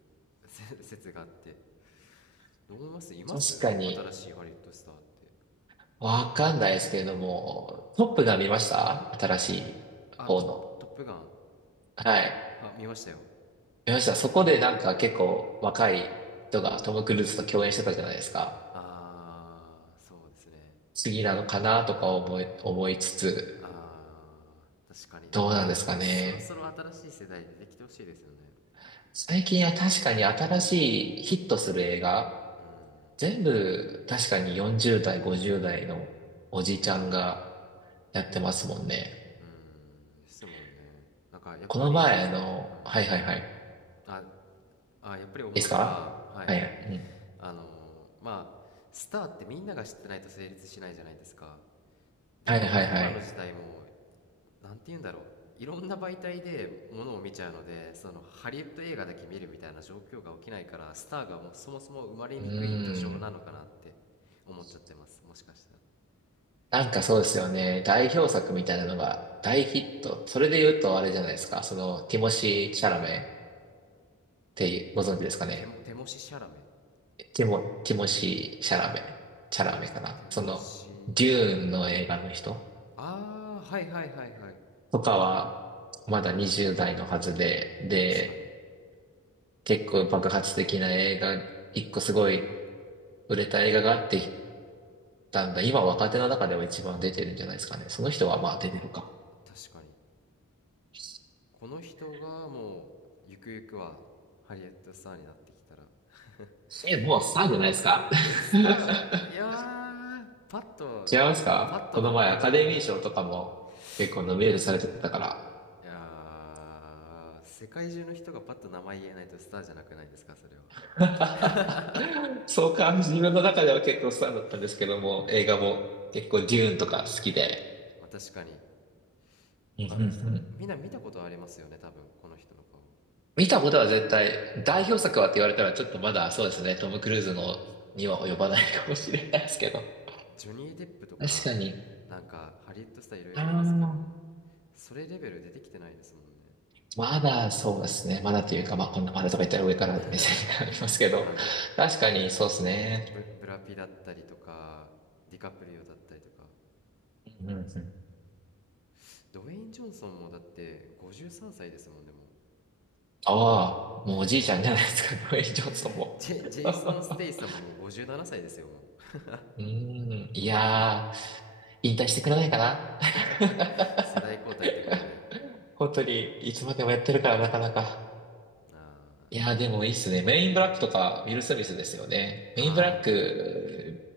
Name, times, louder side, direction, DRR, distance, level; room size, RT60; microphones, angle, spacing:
voice 1, 0.4-1.6 1.8-3.6 3.9-5.0 6.1-6.3 10.2-10.5 11.0-11.3 12.6-13.3 18.7-20.7 23.6-28.5 32.6-33.1 39.4-41.1 41.3-42.1 42.7-43.0 44.0-44.3 45.0-46.5 46.9-51.6 52.4-53.9 54.6-55.3 55.6-63.9 64.3-65.6 75.5-76.6 79.6-79.8 80.2-81.2 83.0-84.6 88.1-88.5 99.5-99.9 101.6-102.9 103.2-104.0 104.4-105.3 105.8-107.0 108.2-111.1 111.7-112.6 113.7-114.2 115.8-120.7 121.3-122.1 124.7-124.8 125.3-125.6 128.0-128.6 129.3-129.5 129.8-130.0 130.5-132.9 134.7-135.0 140.3-141.5 142.1-144.1 144.7-146.5 149.9-151.6 153.0-154.9 155.3-156.5 159.0-162.3 164.1-164.5 165.6-169.4 173.0-174.7 175.0-175.2 178.6-179.3 182.6-183.0, left 4 dB, 75° left, 11 dB, 0.7 m, -41 dB
voice 2, 3.3-4.0 6.0-9.7 10.3-10.6 12.0-12.3 13.9-16.1 16.5-18.5 21.0-23.5 25.3-26.4 28.8-32.3 33.2-36.1 36.5-37.4 38.1-39.1 40.5-40.6 41.7-43.4 45.6-45.9 46.5-47.0 52.5-53.1 62.4-63.2 66.7-73.2 74.6-75.6 77.3-79.1 79.5-80.6 81.2-82.6 84.9-85.5 86.1-88.3 89.7-91.4 91.7-92.4 93.3-94.3 95.3-99.1 100.9-101.2 106.7-109.2 111.1-113.5 114.0-115.4 120.7-121.5 122.0-125.8 126.1-127.6 129.8-130.4 133.4-137.6 137.9-140.2 141.2-141.7 143.4-144.0 147.0-153.0 157.4-157.9 163.2-163.8 164.0-166.1 166.6-166.9 169.6-171.4 171.8-174.1 174.6-175.0 175.3-175.5 175.8-178.0 179.3-184.0, right 3 dB, 20° right, 9 dB, 0.5 m, -26 dB
19.0 x 6.8 x 6.2 m, 2.1 s
head